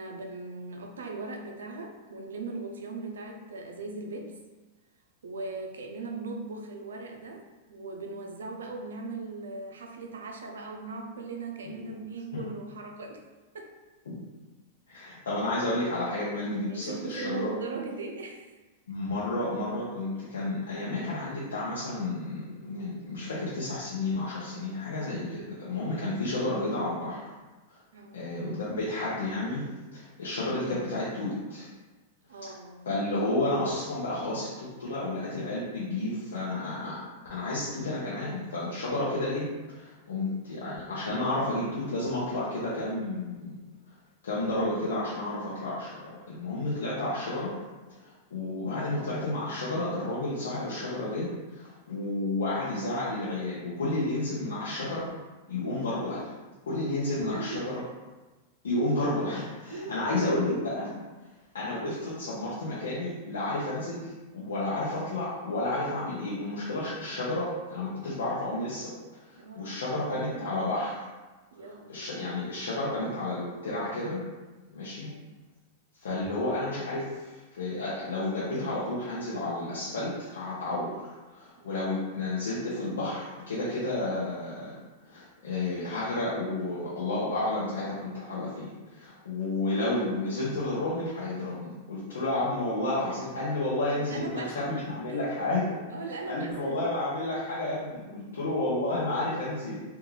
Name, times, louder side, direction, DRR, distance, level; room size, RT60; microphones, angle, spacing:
voice 1, 0.0-4.4 5.2-13.2 13.5-13.7 16.7-18.6 27.9-28.2 32.3-32.8 57.3-57.7 59.7-60.0 69.4-70.6 71.5-72.2 74.9-75.3 81.6-81.8 93.9-94.8 95.1-95.2 95.9-96.8, right 3 dB, 85° right, 3 dB, 0.5 m, -39 dB
voice 2, 11.6-12.0 12.3-12.4 14.1-14.2 14.9-17.5 18.9-27.3 28.1-29.7 29.9-31.7 32.9-37.0 37.3-43.5 44.2-47.6 48.0-55.1 55.5-56.3 56.7-57.8 58.6-60.9 61.5-68.9 69.2-71.1 71.9-74.2 74.7-75.1 76.0-84.7 85.0-95.8 96.3-99.8, left 2 dB, 85° left, -9 dB, 0.8 m, -31 dB
3.5 x 2.3 x 3.1 m, 1.2 s
hypercardioid pair, 120°, 0 cm